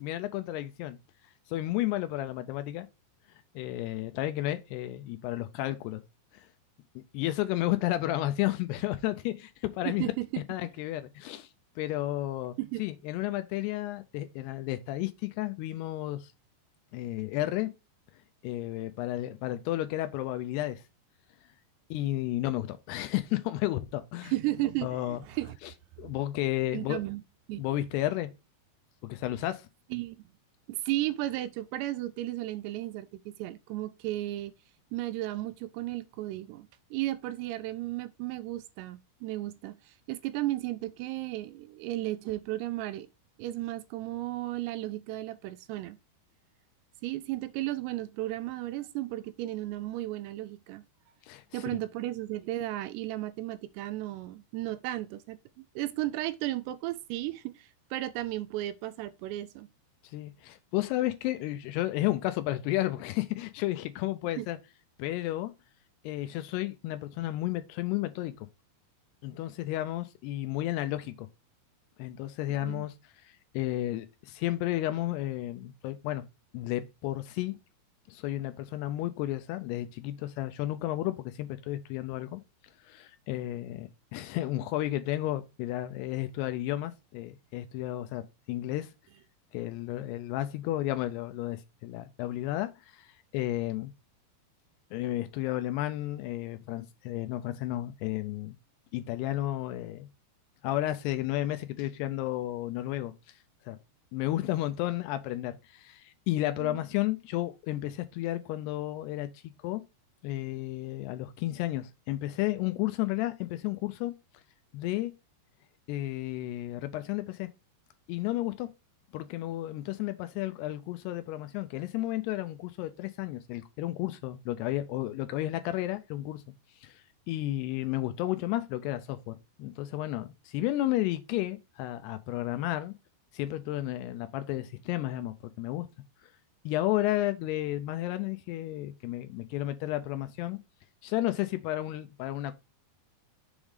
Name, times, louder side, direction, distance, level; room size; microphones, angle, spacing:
voice 1, 0.0-1.0 1.5-2.9 3.6-6.0 6.3-6.5 7.0-10.1 10.5-11.5 11.8-16.3 16.9-17.7 18.4-20.8 21.9-24.3 24.8-25.2 26.0-27.0 27.6-28.3 29.0-29.7 51.3-51.7 60.0-64.6 65.0-65.5 66.0-68.5 69.2-71.3 72.0-72.9 73.2-76.3 76.5-77.6 78.1-82.4 82.8-88.9 89.5-93.9 94.9-98.6 98.9-100.1 100.6-103.4 103.7-103.8 104.1-109.8 110.2-114.1 114.7-115.1 115.9-117.5 118.1-118.7 119.1-126.4 126.8-132.9 133.3-135.9 136.7-140.6 141.0-142.5, left 15 dB, 80° left, 2.5 m, -32 dB
voice 2, 9.9-10.3 12.6-12.8 24.2-25.6 26.0-26.1 26.7-27.2 27.5-27.6 29.9-30.2 30.7-34.5 34.9-43.1 43.4-46.0 47.0-50.8 51.5-55.4 55.8-59.7 64.4-64.5 72.5-72.9 106.6-106.8, right 16 dB, 85° right, 2.5 m, -34 dB
7.1 x 3.6 x 4.8 m
omnidirectional pair, 5.0 m